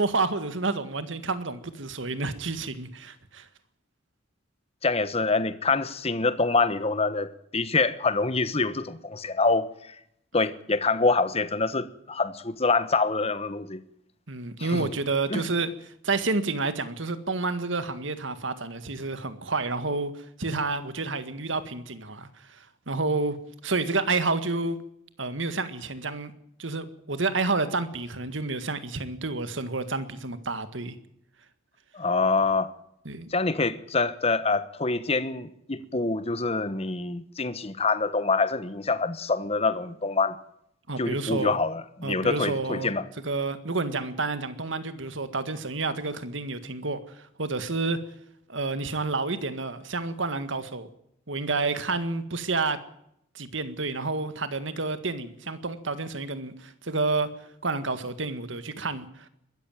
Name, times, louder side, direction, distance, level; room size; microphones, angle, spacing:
voice 1, 0.0-3.5 14.3-15.7 16.0-20.1 20.4-23.4 23.6-24.8 25.2-26.3 26.6-31.0 33.1-33.3 40.9-41.6 42.0-42.9 43.2-48.0 48.5-50.9 51.3-52.8 53.3-57.3 57.6-59.3, right 3 dB, 70° right, 1.8 m, -29 dB
voice 2, 4.8-9.7 10.3-13.8 14.6-14.9 15.3-15.4 31.9-32.7 33.3-40.4 41.0-43.0, left 3 dB, 30° left, 1.2 m, -26 dB
22.0 x 13.5 x 9.0 m
head